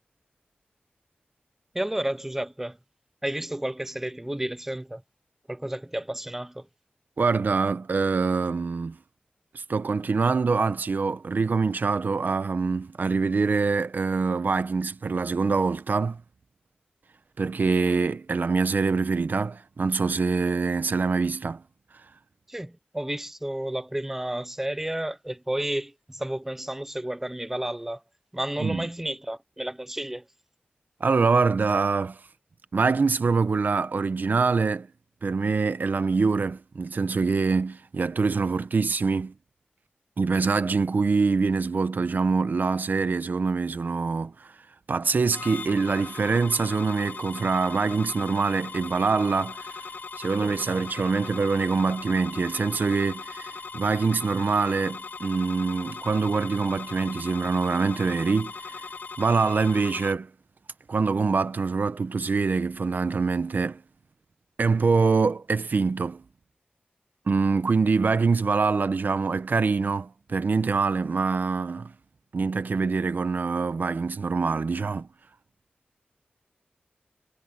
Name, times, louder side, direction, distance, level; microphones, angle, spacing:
voice 1, 1.7-2.8 3.2-5.0 5.5-6.7 22.5-28.0 28.3-30.2, right 1 dB, 10° right, 0.7 m, -31 dB
voice 2, 7.2-9.0 9.5-16.2 17.4-21.6 28.6-28.9 31.0-32.2 32.7-34.9 35.2-39.3 40.2-44.5 44.9-49.9 50.2-58.9 59.2-60.3 60.9-63.8 64.6-66.2 67.3-71.9 72.3-75.1, right 4 dB, 65° right, 0.9 m, -25 dB
sound 1, 45.3-60.1, left 4 dB, 55° left, 0.5 m, -39 dB
wide cardioid pair, 105°, 3 cm